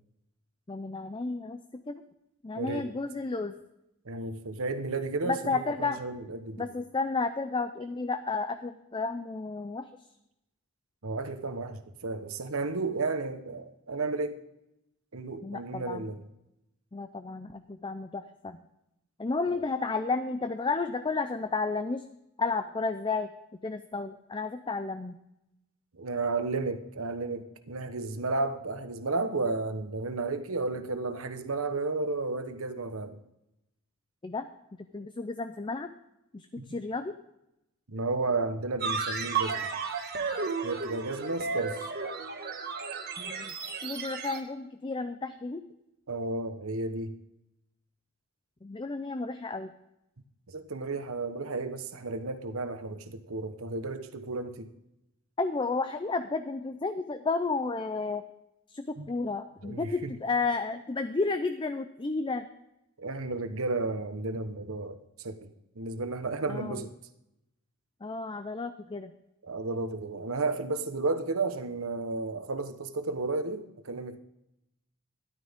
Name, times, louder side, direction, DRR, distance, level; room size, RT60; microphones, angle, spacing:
voice 1, 0.7-1.6 1.9-2.0 2.4-3.5 5.2-6.0 6.6-9.9 15.4-16.1 16.9-18.6 19.2-22.0 22.4-23.3 23.6-25.2 34.2-34.5 34.9-35.9 36.3-37.1 43.2-43.5 43.8-45.6 48.6-49.7 55.4-58.2 58.7-62.5 66.5-66.8 68.0-69.1, left 3 dB, 20° left, 9 dB, 0.5 m, -32 dB
voice 2, 2.5-2.9 4.0-6.7 11.0-14.4 15.1-16.2 25.9-33.2 36.6-36.8 37.9-39.7 40.6-41.9 46.1-47.1 50.5-54.7 59.0-59.1 59.6-60.1 63.0-65.5 65.7-66.9 69.4-74.2, right 3 dB, 75° right, 9 dB, 1.1 m, -33 dB
sound 1, 38.8-44.4, right 5 dB, 45° right, 1.5 m, -33 dB
13.0 x 12.0 x 3.6 m, 0.86 s
head